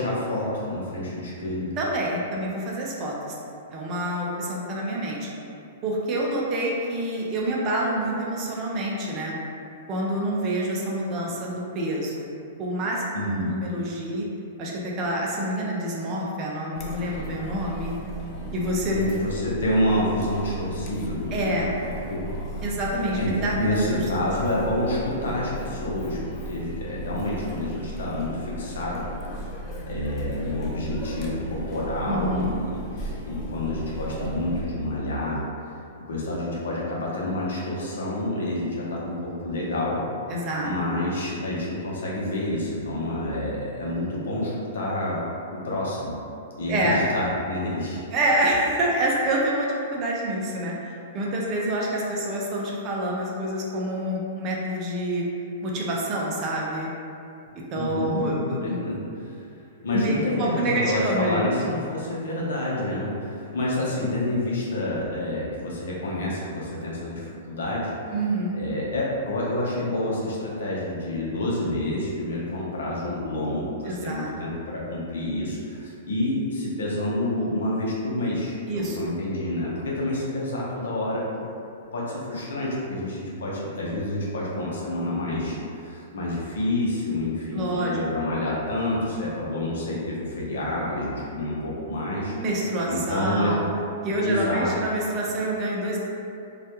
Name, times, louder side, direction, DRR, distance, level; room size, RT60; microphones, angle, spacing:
voice 1, 0.0-1.8 13.1-13.5 18.9-21.6 22.1-22.2 23.1-29.1 29.9-35.4 36.1-40.0 40.6-45.2 45.5-46.1 46.6-48.0 57.8-59.3 59.8-67.9 68.5-81.2 81.9-92.3 92.8-93.5 94.2-94.7, left 1 dB, 80° left, -5 dB, 0.7 m, -28 dB
voice 2, 1.8-3.3 3.7-5.3 5.8-9.3 9.9-12.2 12.6-14.3 14.6-17.9 18.5-19.2 21.3-21.7 22.6-24.0 32.1-32.6 40.3-41.0 46.7-47.0 48.1-55.3 55.6-56.9 57.5-58.8 59.9-61.5 68.1-68.6 73.8-74.3 78.7-79.0 87.5-88.0 92.4-93.7 94.0-96.0, right 1 dB, 35° right, -3 dB, 0.5 m, -27 dB
Chatter, 16.8-34.7, equal, 30° left, 0.4 m, -36 dB
2.3 x 2.1 x 2.9 m, 2.6 s
hypercardioid pair, 130°, 0 cm